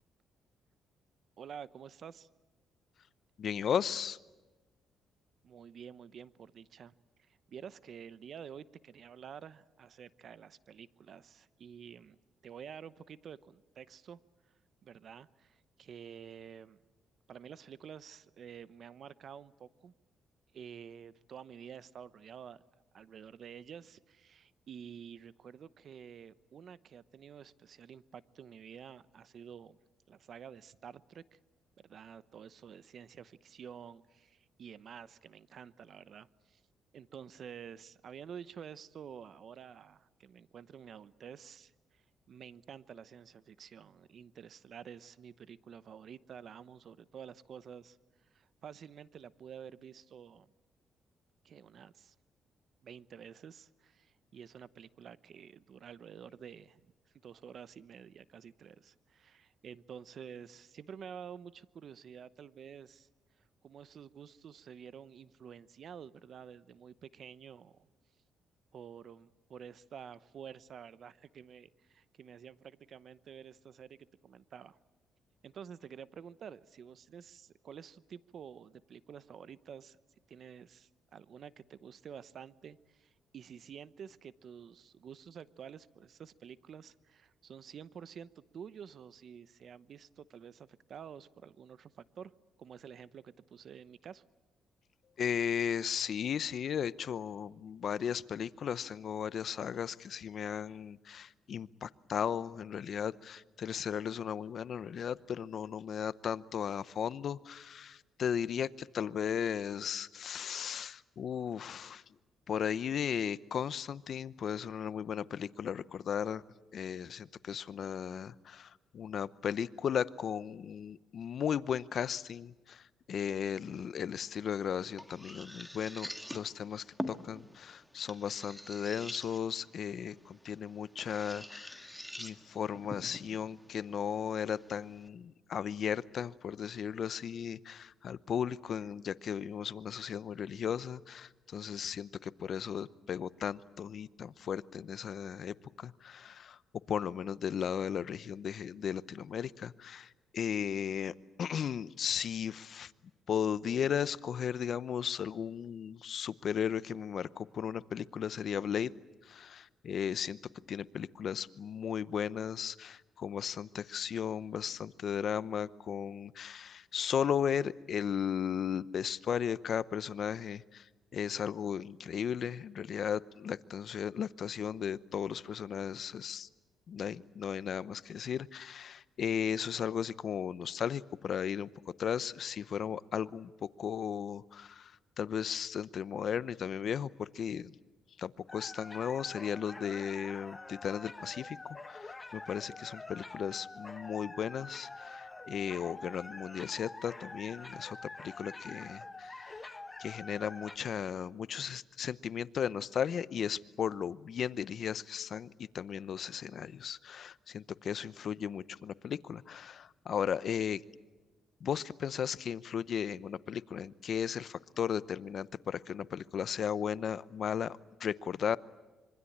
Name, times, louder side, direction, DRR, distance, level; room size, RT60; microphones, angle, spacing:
voice 1, 1.4-2.3 5.4-6.9 7.2-12.2 12.4-14.2 14.8-16.8 17.3-19.9 20.5-22.6 22.9-29.8 30.1-31.4 31.8-36.6 36.9-48.0 48.2-50.5 51.4-52.1 52.8-56.8 57.2-63.1 63.6-67.8 68.7-74.8 75.4-80.0 80.3-92.3 92.6-94.2, right 8 dB, 60° right, 16 dB, 0.9 m, -50 dB
voice 2, 3.4-4.2 95.2-112.0 112.5-116.4 116.7-146.6 146.9-152.9 153.3-158.9 159.2-160.4 160.7-176.5 176.9-181.7 182.0-187.7 188.2-191.6 191.9-199.7 200.0-210.8 211.6-218.6, left 8 dB, 60° left, 17 dB, 0.8 m, -36 dB
sound 1, 124.1-135.1, equal, ahead, 1.9 m, -47 dB
sound 2, 188.5-200.8, left 3 dB, 20° left, 1.6 m, -47 dB
26.0 x 24.0 x 8.7 m, 1.2 s
cardioid pair, 90°, 0 cm